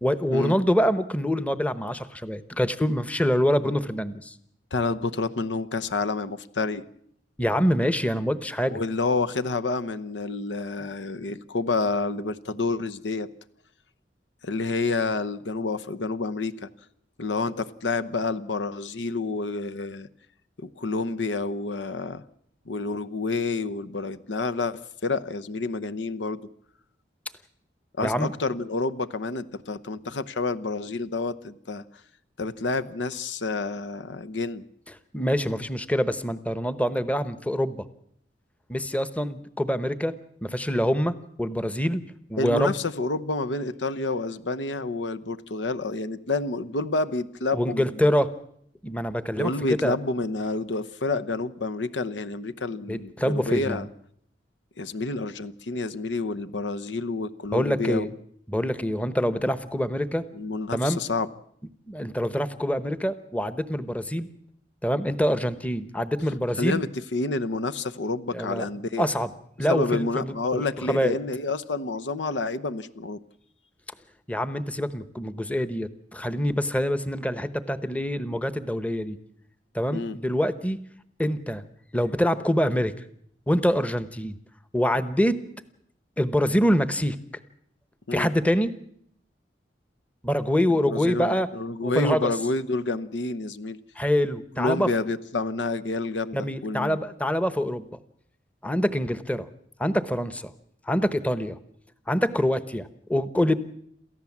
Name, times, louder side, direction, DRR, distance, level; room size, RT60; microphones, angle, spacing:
voice 1, 0.0-4.3 7.4-8.8 28.0-28.3 35.1-37.9 38.7-40.1 40.4-42.0 42.3-42.7 47.5-48.3 48.8-50.0 52.9-53.9 57.5-58.1 58.5-60.2 60.7-61.0 61.9-64.3 64.8-66.8 68.3-68.7 69.0-69.3 69.6-71.1 74.3-79.2 79.7-80.8 81.2-81.6 81.9-82.9 83.5-84.4 84.7-85.4 86.2-87.2 88.1-88.7 90.2-91.5 91.8-92.3 94.0-94.9 96.3-98.0 98.6-99.5 99.8-100.5 100.9-101.6 102.1-103.6, equal, 10° left, 13 dB, 0.9 m, -25 dB
voice 2, 4.7-6.8 8.7-13.3 14.4-16.7 17.2-20.1 20.6-22.2 22.7-26.4 28.0-31.8 32.4-34.6 42.4-48.0 49.4-53.9 54.8-58.1 60.3-61.3 66.6-69.1 69.7-73.2 79.9-80.2 88.1-88.3 90.9-93.8 94.6-97.0, left 3 dB, 90° left, 11 dB, 0.9 m, -29 dB
28.0 x 14.5 x 7.3 m, 0.68 s
head